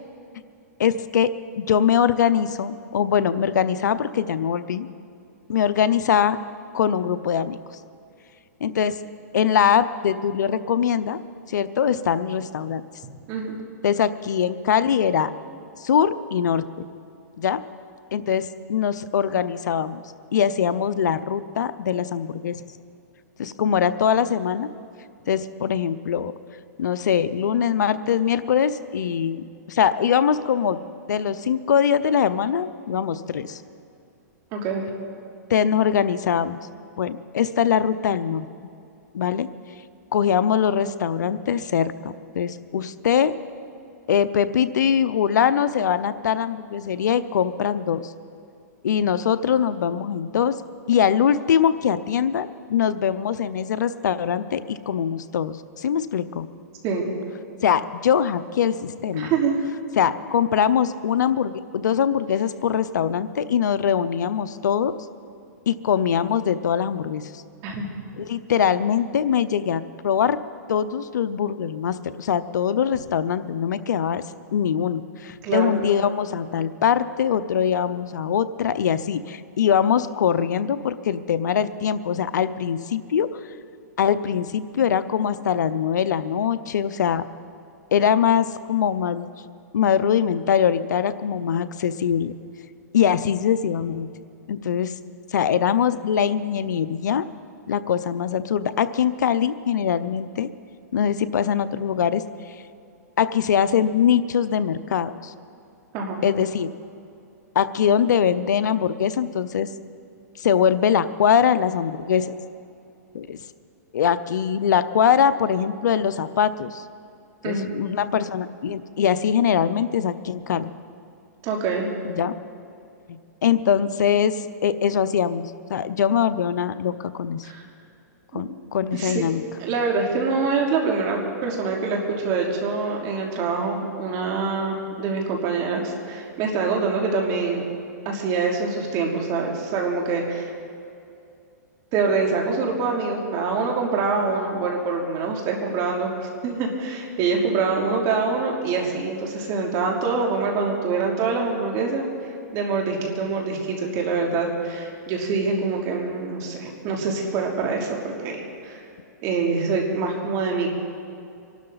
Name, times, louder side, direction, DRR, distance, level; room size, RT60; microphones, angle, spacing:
voice 1, 0.8-1.3 1.6-4.9 5.5-6.4 6.7-7.6 8.6-9.0 9.3-11.2 11.5-12.8 13.8-15.3 15.8-16.9 17.4-17.6 18.1-20.0 20.3-22.6 23.4-24.7 25.3-26.3 26.8-30.8 31.1-33.6 35.5-36.6 37.0-38.5 39.1-39.5 40.1-43.3 44.1-48.1 48.8-50.6 50.9-56.5 57.6-59.3 60.0-64.9 65.7-67.4 68.2-70.4 70.7-74.2 74.5-83.3 84.0-87.2 87.9-89.3 89.7-92.3 92.9-94.1 94.5-94.9 95.3-97.2 97.7-100.5 100.9-102.2 103.2-105.3 106.2-106.7 107.5-109.7 110.4-112.3 113.1-113.4 113.9-116.8 117.4-120.7 122.0-122.4 123.1-127.5 128.3-129.4, left 8 dB, 80° left, 14 dB, 0.7 m, -22 dB
voice 2, 34.5-34.8 56.8-57.1 59.2-59.6 67.6-67.9 75.4-75.7 105.9-106.2 117.4-117.7 121.4-121.9 127.4-127.6 128.3-128.4 128.9-129.3 129.6-137.6 138.0-140.5 141.9-158.8 159.2-160.7, right 4 dB, 35° right, 0 dB, 3.0 m, -25 dB
24.0 x 12.5 x 4.1 m, 2.6 s
hypercardioid pair, 140°, 10 cm